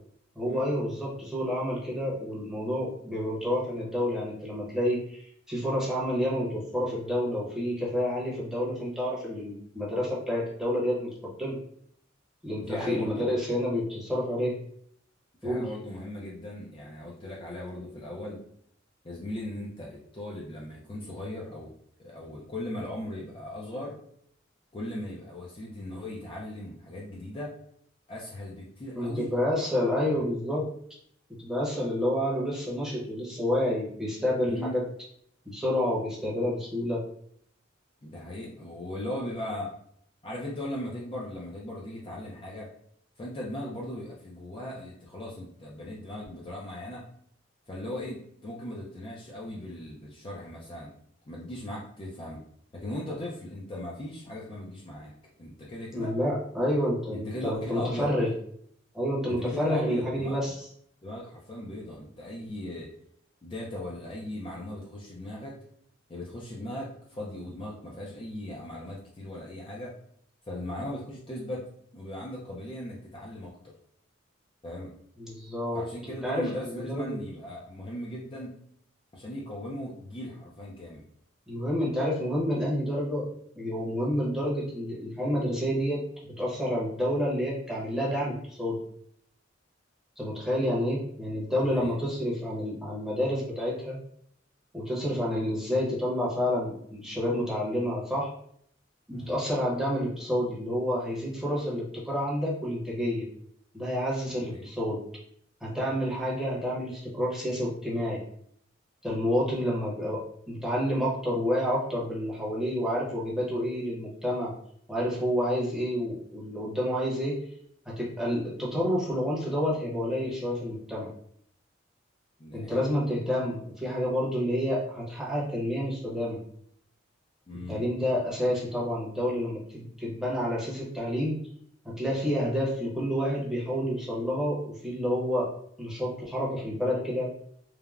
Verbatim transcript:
هو ايوه بالظبط، سوق العمل كده، والموضوع بيبقى متوافق من الدوله. يعني انت لما تلاقي في فرص عمل ياما متوفره في الدوله وفي كفاءه عاليه في الدوله، فانت تعرف ان المدرسه بتاعت الدوله ديت متقدمه، اللي انت في في حاجة برضو، المدارس هنا بتتصرف عليه. في حاجة قول. برضو مهمة جدا يعني قلت لك عليها برضو في الأول يا زميلي، إن أنت الطالب لما يكون صغير أو أو كل ما العمر يبقى أصغر، كل ما يبقى وسيلة إن هو يتعلم حاجات جديدة أسهل بكتير قوي. بتبقى اسهل، ايوه بالظبط. بتبقى اسهل، اللي هو عقله لسه نشط ولسه واعي، بيستقبل مم. الحاجات بسرعه وبيستقبلها بسهوله. ده حقيقي، واللي هو بيبقى عارف انت، اول لما تكبر لما تكبر وتيجي تتعلم حاجه، فانت دماغك برضو بيبقى في جواها انت خلاص انت بنيت دماغك بطريقه معينه، فاللي هو ايه انت ممكن ما تقتنعش قوي بال- بالشرح مثلا، ما تجيش معاك تفهم. لكن وانت طفل انت ما فيش حاجه اسمها ما تجيش معاك، انت كده كده لا ايوه، انت انت انت كده انت كده ابيض. متفرغ. ايوه انت انت كده كده متفرغ ابيض، للحاجه دي دماغك بس. دماغك حرفيا بيضه. انت اي داتا ولا اي معلومه بتخش دماغك، هي بتخش دماغك فاضي، ودماغك ما فيهاش اي معلومات كتير ولا اي حاجه، فالمعلومه بتخش تثبت وبيبقى عندك قابليه انك تتعلم اكتر. فاهم؟ فعشان بالظبط. كده انت دور عارف المدرس لازم بالظبط. يبقى مهم جدا عشان يقوموا جيل حرفيا كامل. المهم، انت عارف مهم لانهي درجه؟ هو مهم لدرجه ان الحياه المدرسيه ديت بتاثر على الدوله، اللي هي بتعمل لها دعم اقتصادي. انت متخيل يعني ايه؟ يعني ده الدوله لما حقيقي. تصرف عن ال- عن المدارس بتاعتها، وتصرف عن ال- ازاي تطلع فعلا الشباب متعلمه صح، بتاثر على الدعم الاقتصادي، اللي هو هيزيد فرص الابتكار عندك والانتاجيه. ده هيعزز ده حقيقي. الاقتصاد. هتعمل حاجه، هتعمل استقرار سياسي واجتماعي. ده المواطن لما بيبقى متعلم أكتر وواعي أكتر باللي حواليه، وعارف واجباته إيه للمجتمع، وعارف هو عايز إيه واللي قدامه عايز إيه، هتبقى التطرف والعنف دوت هيبقى قليل شوية في المجتمع. ده أنت حقيقي. لازم تهتم. وفي حاجة برضو اللي هي هتحقق تنمية مستدامة. امم. التعليم ده أساسي طبعا. الدولة لما بت- بتتبنى على أساس التعليم، هتلاقي فيه أهداف لكل واحد بيحاول يوصل لها، وفي اللي هو نشاط وحركة في البلد كده.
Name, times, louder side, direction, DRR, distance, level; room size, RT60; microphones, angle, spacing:
voice 1, 0.4-11.1 11.4-11.6 12.4-14.6 15.4-15.7 28.9-30.7 31.4-34.8 35.4-37.0 55.9-58.3 58.9-60.7 75.2-75.8 76.2-77.2 81.5-83.3 83.5-88.8 90.2-94.0 94.7-98.3 99.1-103.2 103.7-105.0 105.6-108.2 109.0-114.5 114.9-117.4 117.9-121.1 122.5-126.4 127.7-131.4 131.8-135.5 135.8-137.3, equal, 5° right, -6 dB, 0.8 m, -29 dB
voice 2, 12.6-13.3 15.4-18.4 19.0-21.7 22.0-24.0 24.7-27.5 28.1-29.3 30.2-30.3 34.4-34.8 38.0-39.7 40.2-42.7 43.2-47.0 47.7-50.9 51.3-52.4 52.7-55.1 55.4-56.2 57.1-58.1 59.3-60.4 61.0-62.9 63.4-65.6 66.1-69.9 70.4-73.7 74.6-74.9 75.7-78.5 79.1-81.1 91.6-91.9 99.1-99.3 104.3-104.7 122.4-122.8 127.5-127.8, left 1 dB, 25° left, -4 dB, 0.4 m, -38 dB
3.2 x 2.1 x 2.4 m, 0.66 s
head